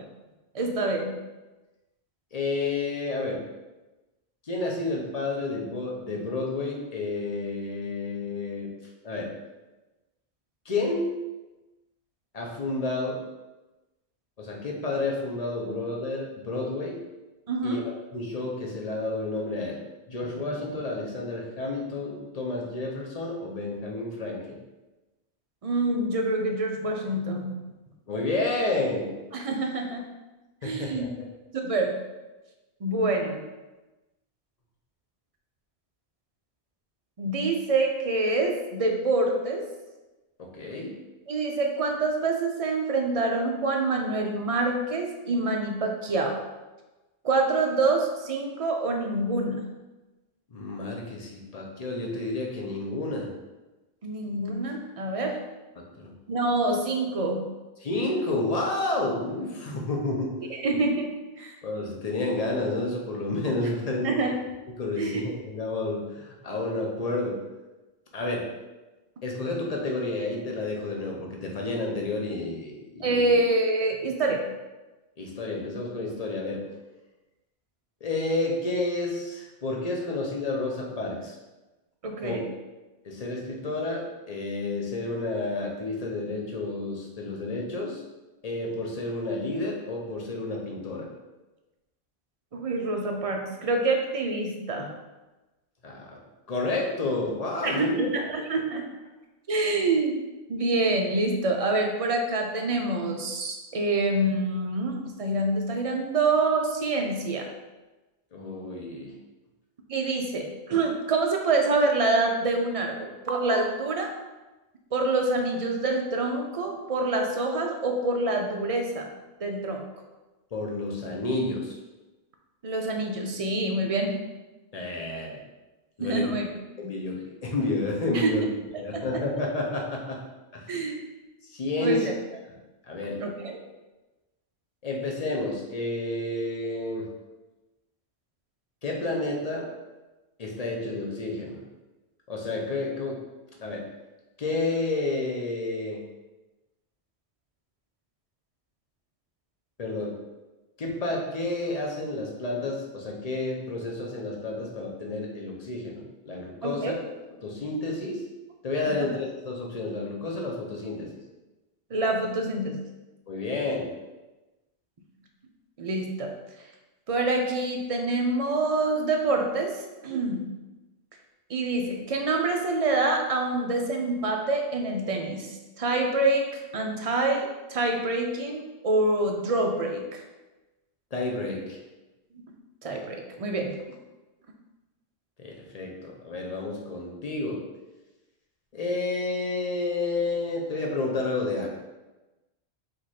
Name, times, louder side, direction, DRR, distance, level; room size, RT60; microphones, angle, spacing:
voice 1, 0.5-1.1 17.5-17.8 25.6-27.6 29.3-30.0 30.6-31.0 31.5-31.9 32.8-33.4 37.2-39.6 41.3-46.4 47.2-49.6 54.0-55.4 56.3-57.4 60.5-61.1 61.4-61.5 64.0-64.3 65.0-65.2 73.0-74.4 82.0-82.4 92.5-94.9 97.6-98.8 99.5-100.2 100.5-107.5 109.9-114.1 114.9-119.1 119.4-119.8 122.6-124.2 126.0-126.5 126.8-127.0 128.1-128.3 128.9-129.0 130.7-131.0 131.8-132.1 133.2-133.6 156.6-157.0 158.9-159.0 161.9-162.7 165.8-166.3 167.1-169.8 170.0-170.4 171.5-180.2 182.8-183.7, right 2 dB, 45° right, 2 dB, 0.5 m, -26 dB
voice 2, 2.3-3.4 4.4-8.7 9.0-9.3 10.7-11.1 12.3-13.2 14.4-17.0 17.6-19.8 20.1-24.6 28.1-29.1 30.6-31.3 40.4-40.9 50.5-53.3 55.8-56.1 57.8-60.3 61.6-64.1 64.8-67.4 68.1-68.4 69.2-73.3 75.2-76.6 78.0-81.4 82.2-82.3 83.0-88.0 88.4-91.1 95.8-96.2 96.5-98.1 108.3-109.1 120.5-121.8 124.7-125.4 126.0-126.3 126.8-128.4 128.8-130.2 130.5-130.8 131.4-132.1 132.9-133.2 134.8-137.1 138.8-139.7 140.4-141.6 142.3-143.2 143.6-143.8 144.4-146.0 149.8-150.2 150.8-156.9 157.4-158.2 158.6-161.1 163.3-163.9 181.1-181.8 185.4-187.6 188.7-191.7, left 2 dB, 40° left, 0 dB, 0.7 m, -30 dB
4.7 x 2.5 x 4.1 m, 1.1 s
omnidirectional pair, 1.1 m